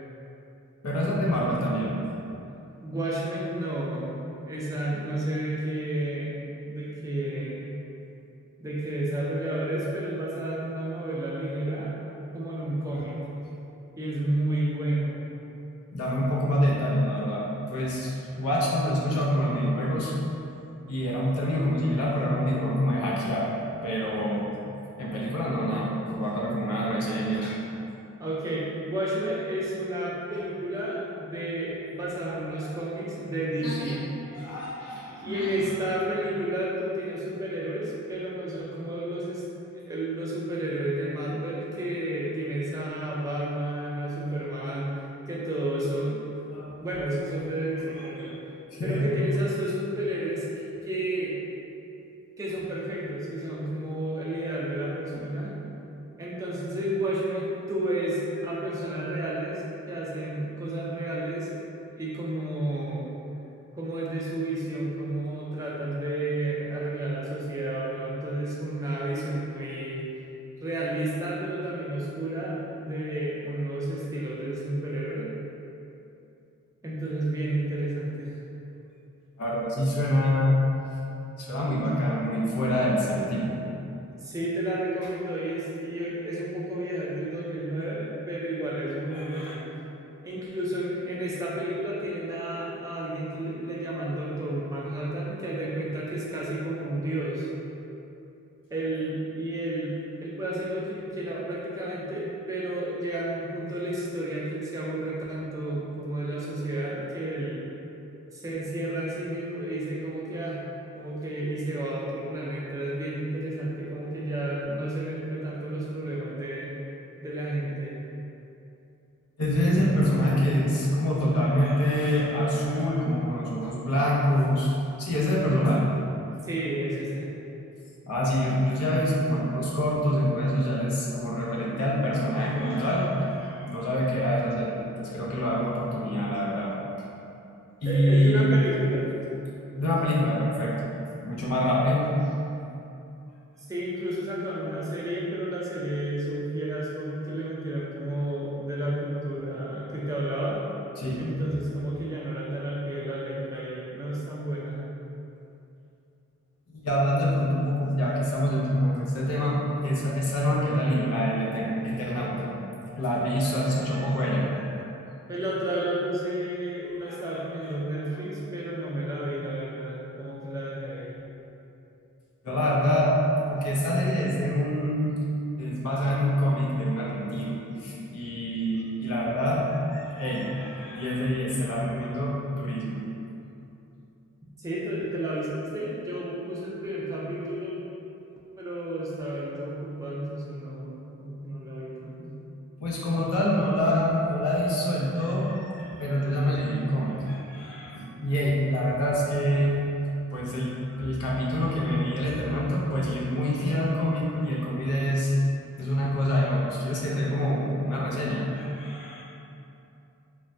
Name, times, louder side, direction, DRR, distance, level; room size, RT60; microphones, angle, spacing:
voice 1, 0.8-2.0 12.9-13.0 15.9-20.1 20.9-23.5 23.8-24.5 25.0-27.6 32.3-32.4 32.6-32.7 33.6-34.0 34.3-35.6 46.5-46.8 48.2-48.3 48.7-49.2 79.4-80.6 81.4-83.6 89.1-89.5 119.4-125.9 128.1-136.7 137.8-138.6 139.8-140.9 141.2-142.1 151.0-151.2 153.5-153.6 156.7-162.5 163.0-164.8 167.0-167.2 172.4-173.2 173.5-175.2 175.6-183.1 192.8-199.8 200.3-205.3 205.8-209.3, equal, 80° left, -4 dB, 0.5 m, -26 dB
voice 2, 2.8-6.3 6.7-7.8 8.6-11.9 12.3-13.2 14.0-15.2 26.9-27.0 28.2-34.1 35.1-39.4 39.8-46.2 46.8-48.4 48.8-51.4 52.4-55.5 56.2-61.6 62.0-63.1 63.8-70.0 70.6-75.3 76.8-78.4 84.2-89.6 90.2-97.5 98.7-107.7 108.3-110.6 110.9-116.8 117.2-118.0 126.4-127.3 137.9-139.1 143.7-150.6 151.2-154.8 165.3-171.2 184.6-187.8 188.6-192.4, right 1 dB, 15° right, -5 dB, 0.3 m, -31 dB
3.1 x 2.1 x 2.5 m, 2.7 s
head